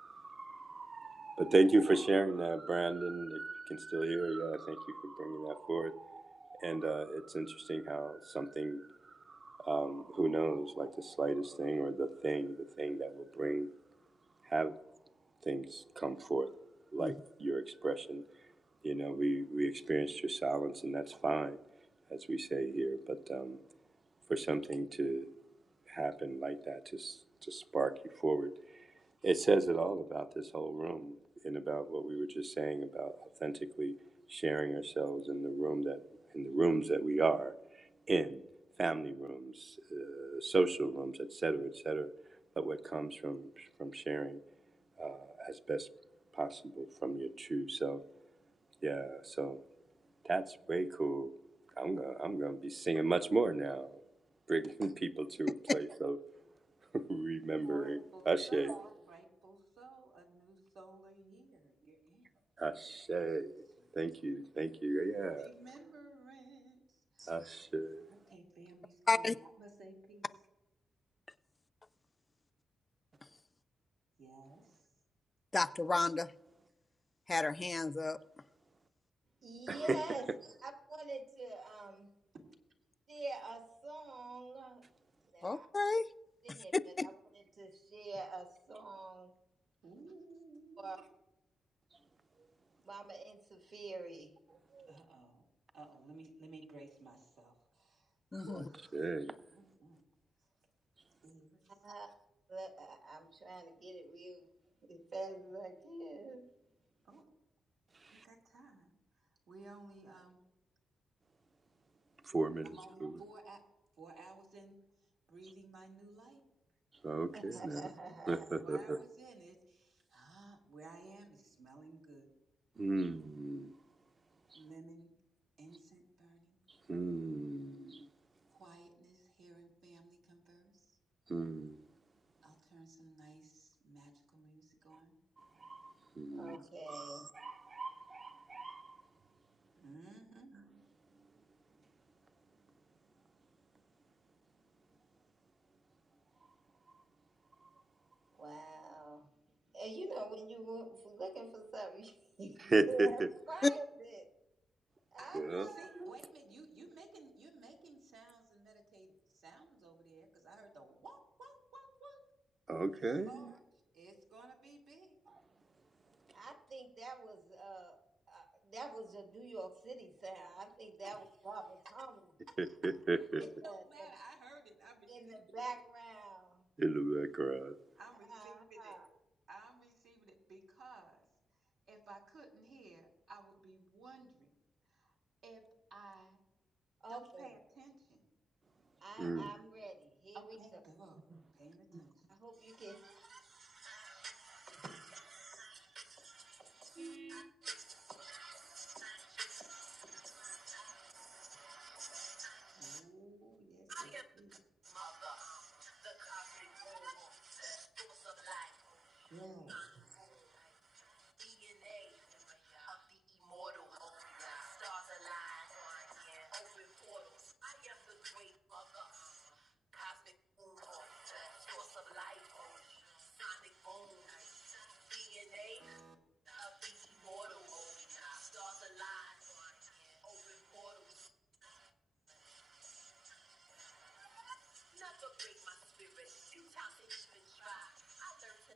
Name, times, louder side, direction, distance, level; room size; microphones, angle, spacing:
voice 1, 0.0-13.7 14.4-14.7 15.4-16.5 16.9-18.2 18.8-21.6 22.1-23.6 24.3-25.3 25.9-28.9 29.2-31.1 31.4-33.9 34.3-36.0 36.3-38.4 38.8-42.1 42.6-44.4 45.0-45.9 46.3-48.0 48.8-49.6 50.2-51.3 51.8-54.0 54.5-56.2 56.9-58.0 58.3-58.8 62.6-63.5 63.9-65.5 67.2-68.1 79.7-80.0 94.7-94.9 98.3-98.5 98.9-99.3 108.0-108.1 112.2-112.8 113.0-113.1 117.0-117.8 118.3-119.0 122.8-123.7 124.5-124.6 126.9-128.0 131.3-131.8 135.6-136.6 136.9-139.0 140.5-140.6 152.6-153.3 155.3-155.7 156.0-156.1 162.7-163.5 172.6-173.4 176.8-177.8 189.2-189.5 197.0-197.4 207.6-207.8, right 3 dB, 35° right, 0.6 m, -35 dB
voice 2, 57.6-62.4 63.8-64.4 65.3-67.4 68.1-70.3 74.2-74.8 89.8-91.1 94.9-95.4 95.7-98.1 98.5-100.0 101.2-102.1 107.0-107.3 108.1-110.4 112.6-113.6 114.0-114.8 115.3-116.5 118.5-122.3 124.5-125.1 125.6-126.6 128.5-131.0 132.4-135.2 139.8-140.5 155.2-162.2 162.9-163.6 163.9-165.2 171.0-171.2 173.2-175.4 178.0-179.0 179.5-181.3 181.9-184.5 184.9-185.1 185.4-185.6 185.9-186.4 187.1-188.3 190.3-191.2 191.5-192.2 202.8-204.5 209.3-210.0 225.8-226.2 231.1-231.3, right 3 dB, 85° right, 2.2 m, -56 dB
voice 3, 75.5-76.3 77.3-78.2 85.4-86.0 87.0-87.1 98.3-98.6 153.6-153.7, left 3 dB, 25° left, 0.4 m, -32 dB
voice 4, 79.4-80.3 80.6-82.1 83.1-84.8 85.3-85.7 86.4-89.3 90.8-91.0 92.8-94.3 101.8-102.1 102.5-104.5 104.9-106.5 117.3-118.4 136.3-137.3 148.3-149.3 149.7-152.6 152.9-154.3 155.1-155.9 166.3-168.0 168.3-172.2 173.4-173.8 175.1-176.6 178.3-179.1 187.0-187.5 189.0-190.6 192.3-203.0 203.9-204.2 204.5-204.6 204.8-209.4 209.7-220.3 220.6-226.0 226.5-231.3 231.6-231.9 232.3-238.7, right 3 dB, 55° right, 1.7 m, -49 dB
22.0 x 8.3 x 2.5 m
cardioid pair, 115°, 0 cm